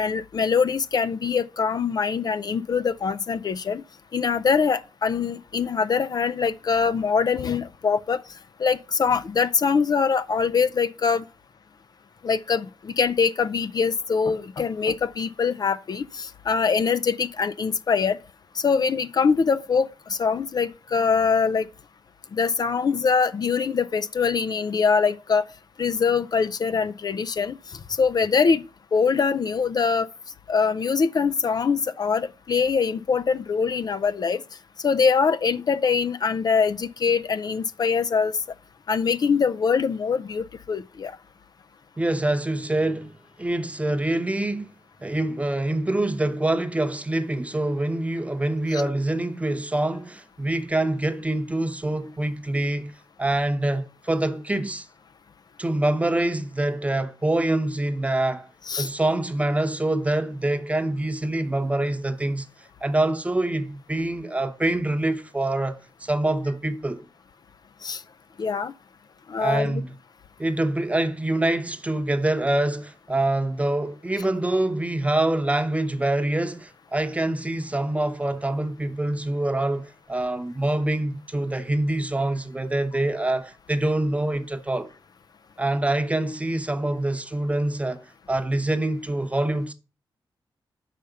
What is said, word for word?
and melodies can be a calm mind and improve the concentration. In other ha- un, in other hand, like a modern pop up, like song that songs are always like a like a, we can take a B T S, so we can make a people happy, uh, energetic and inspired. So when we come to the folk songs, like uh, like the songs uh, during the festival in India, like uh, preserve culture and tradition. So whether it old or new, the uh, music and songs are play a important role in our lives. So they are entertain and uh, educate and inspires us and making the world more beautiful. Yeah. Yes, as you said, it's uh, really uh, im- uh, improves the quality of sleeping. So when you when we are listening to a song, we can get into so quickly. And uh, for the kids to memorize that uh, poems in uh, a song's manner, so that they can easily memorize the things, and also it being a pain relief for some of the people, Yeah. Uh, and it, br- it unites together us. Uh, though even though we have language barriers, I can see some of our Tamil peoples who are all um, merging to the Hindi songs, whether they uh, they don't know it at all. And I can see some of the students uh, are listening to Hollywood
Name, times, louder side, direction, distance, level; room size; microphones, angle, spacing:
voice 1, 0.0-3.8 4.1-8.2 8.6-11.2 12.2-18.2 18.6-21.7 22.3-25.4 25.8-28.6 28.9-30.1 30.5-34.4 34.8-38.3 38.9-41.1 48.7-48.8 58.7-58.9 67.8-68.0 68.4-68.7 69.3-69.8, left 5 dB, 50° left, 0.4 m, -23 dB
voice 2, 42.0-52.9 53.2-54.9 55.6-58.5 58.8-62.5 62.8-67.0 69.4-70.0 70.4-84.9 85.6-88.0 88.3-89.7, right 1 dB, 15° right, 0.8 m, -25 dB
5.6 x 5.0 x 6.6 m
cardioid pair, 90°, 9 cm